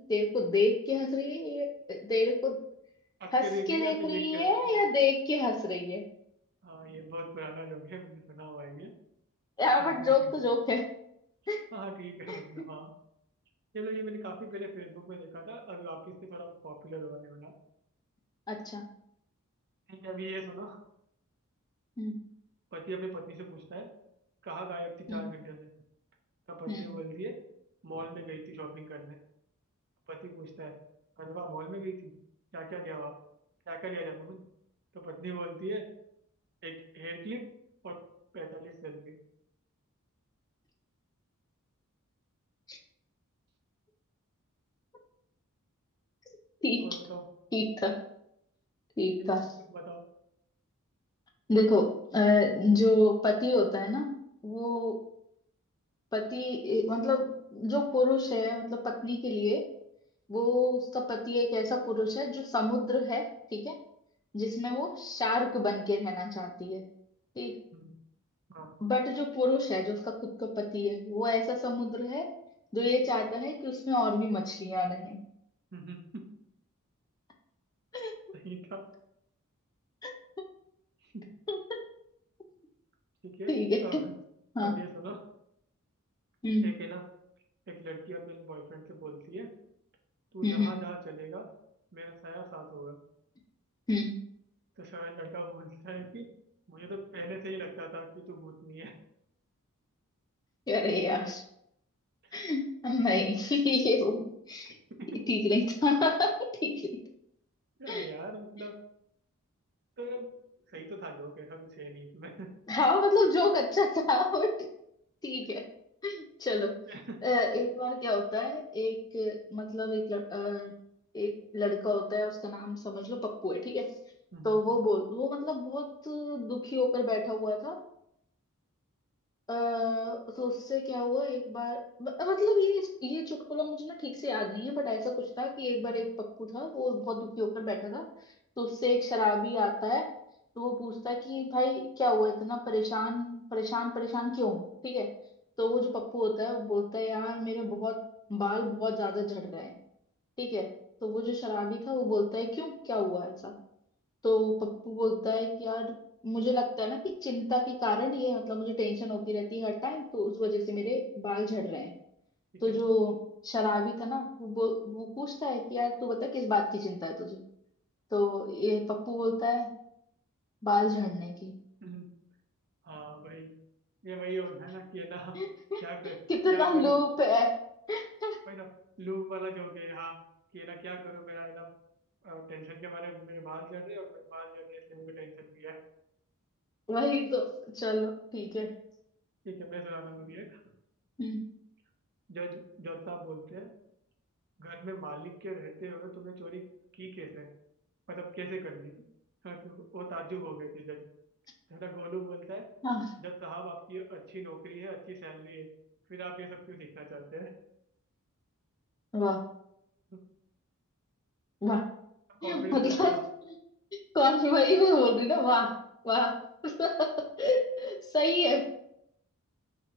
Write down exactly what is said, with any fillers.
तेरे को देख के हंस रही है ये, तेरे को अब हंस तेरी के नहीं देख अभी देख रही के है हंस रही है। या देख के हंस रही है? हाँ ये बहुत पुराना जोक है, मैंने सुना हुआ है ये। यार बट जोक तो जोक है। हाँ ठीक है, मतलब हाँ। ये मतलब ये मैंने काफी पहले फेसबुक में देखा था, अभी वापिस से थोड़ा पॉपुलर हुआ है वाला। अच्छा। ठीक है, अभी ये सुनो। हम्म। पति अपनी पत्नी से पूछता है, कहाँ गायब थी चार हम्म। घंटे से। तब पत्नी हम्म। बोलती है, मॉल में गई थी शॉपिंग करने। पति पूछता है, अरे वाह, मॉल में गई थी, क्या क्या लिया वहाँ, क्या क्या लिया जाने मन। तो पत्नी बोलती है, एक हेयर क्लिप और पैंतालीस सेल्फी। और ठीक। बताओ। ठीक था। ठीक ठीक था। था, तुम बताओ। देखो, अ, जो पति होता है ना, वो पति मतलब जो पुरुष है, मतलब पत्नी के लिए वो, उसका पति एक ऐसा पुरुष है जो समुद्र है। ठीक है। जिसमें वो शार्क बन के रहना चाहती है। ठीक। हम्म, हाँ। बट जो पुरुष है, जो उसका खुद का पति है, वो ऐसा समुद्र है जो ये चाहता है कि उसमें और भी मछलियां रहें। सही था। ठीक है। ठीक है। अब हाँ। अब ये सुनो। हम्म। एक है ना, एक लड़की अपने बॉयफ्रेंड से बोलती है, तू हम्म। जहाँ जहाँ चलेगा मेरा साया साथ होगा। हम्म। तो शायद लड़का बोलता है कि मुझे तो पहले से ही लगता था कि तू भूतनी है। अरे यार, नहीं। ये वो ये ठीक नहीं था। ठीक नहीं था। अरे यार मतलब, तो यार सही तो था, जोक ऐसा कुछ है नहीं इसमें। हाँ मतलब जोक अच्छा था बट ठीक है। चलो, अ, एक बार क्या होता है, एक मतलब एक लड़, अ, एक लड़का होता है, उसका नाम समझ लो पप्पू है। ठीक है। तो हम्म, वो बोल वो मतलब बहुत दुखी होकर बैठा हुआ था। अ, तो उससे क्या हुआ एक बार, म- मतलब ये ये चुटकुला मुझे ना ठीक से याद नहीं है, बट ऐसा कुछ था कि एक बार एक पप्पू था, वो बहुत दुखी होकर बैठा था। तो उससे एक शराबी आता है। तो वो पूछता है कि भाई क्या हुआ, इतना परेशान परेशान परेशान क्यों हो? ठीक है। तो वो जो पप्पू होता है वो बोलता है, यार मेरे बहुत बाल बहुत ज्यादा झड़ गए हैं। ठीक है। तो वो जो शराबी था वो बोलता है, क्यों, क्या हुआ ऐसा? तो पप्पू बोलता है कि यार मुझे लगता है ना कि चिंता के कारण ये, मतलब मुझे टेंशन होती रहती है हर टाइम, तो उस वजह से मेरे बाल झड़ रहे हैं। ठीक तो है। जो शराबी था ना, वो बो- वो पूछता है कि यार तू बता किस बात की चिंता है तुझे? तो ये पप्पू बोलता है, बाल झड़ने की। हम्म, हाँ भाई, ये वही हो गया ना कि है ना, क्या कर क्या कितना करूँ। लूप है। वही ना, लूप वाला जोक है हाँ। कि है ना, क्या करूँ, मेरा है ना टेंशन के बारे में मेरे बाल झड़ रहे हैं, और मेरे बाल झड़ रहे हैं इसलिए मेरे को टेंशन भी है। वही तो। चलो ठीक है। ठीक है, मैं सुनाता हूँ अभी एक। हम्म। जज जज साहब बोलते हैं, घर में मालिक के रहते हुए तुमने चोरी की कैसे, मतलब कैसे कर ली। हाँ, तो वो ताज्जुब हो गए थे जज। है ना, गोलू बोलता है, हाँ। जज साहब आपकी अच्छी नौकरी है, अच्छी सैलरी है, फिर आप ये सब क्यों सीखना चाहते हैं। वाह। वाह। कॉन्फिडेंस आ गया। मतलब कौन, वही मैं बोल रही ना, वाह। वाह। सही है।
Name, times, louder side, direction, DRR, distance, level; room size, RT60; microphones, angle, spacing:
voice 1, 0.1-2.6 3.3-3.4 3.7-6.1 9.6-10.9 11.5-11.6 12.3-12.4 18.5-18.8 22.0-22.2 25.1-25.2 26.7-26.9 42.7-42.8 46.6-46.8 47.5-48.0 49.0-49.4 51.5-54.2 54.4-55.0 56.1-59.6 60.3-63.3 63.5-63.8 64.3-66.8 67.4-67.5 68.8-72.3 72.7-75.2 77.9-78.1 80.0-80.1 81.5-81.8 83.5-84.0 84.6-84.7 86.4-86.7 90.4-90.7 93.9-94.1 100.7-101.4 102.3-104.2 104.5-104.7 105.3-106.9 107.9-108.1 112.7-114.5 115.2-115.6 116.0-116.7 117.2-120.7 121.1-123.9 124.4-127.8 129.5-138.0 138.6-140.1 140.6-145.1 145.6-148.0 148.3-149.7 150.4-150.7 151.0-153.5 154.2-155.9 156.2-161.9 162.6-163.2 163.4-167.4 168.1-169.7 170.6-171.5 175.3-175.8 176.3-177.5 177.9-178.4 186.9-187.5 187.7-188.7 191.2-191.5 202.8-203.0 209.1-209.4 211.6-211.9 212.4-213.2 214.1-215.7 216.0-216.4 216.6-218.6, left 2 dB, 20° left, 3 dB, 0.4 m, -29 dB
voice 2, 3.2-4.8 6.6-8.9 9.8-10.4 11.7-12.9 13.7-17.5 19.9-20.8 22.7-23.9 24.4-25.7 26.5-27.4 27.8-29.2 30.1-30.7 31.2-32.1 32.5-33.1 33.7-34.5 34.9-35.9 36.6-37.4 37.8-38.0 38.3-39.2 46.8-47.3 49.2-50.0 67.7-68.0 68.5-68.8 75.7-76.3 78.3-78.9 81.0-81.3 83.2-83.5 83.8-84.1 84.6-85.2 86.6-87.0 87.7-89.5 90.3-91.5 91.9-93.0 94.8-96.3 96.7-98.9 102.3-102.5 104.9-105.2 107.8-108.7 110.0-110.3 110.7-112.6 116.6-117.2 124.3-124.6 162.5-162.8 171.8-172.1 172.8-173.5 174.0-175.4 175.7-176.2 176.5-176.9 178.5-178.7 179.0-180.2 180.5-181.7 182.2-185.8 189.4-190.6 192.3-193.7 194.6-196.7 196.9-197.5 198.1-199.0 199.4-201.1 201.7-202.7 203.2-205.7 206.1-207.5 210.1-210.2 212.3-213.2, right 2 dB, 50° right, 3 dB, 0.7 m, -41 dB
5.9 x 2.9 x 3.0 m, 0.74 s
head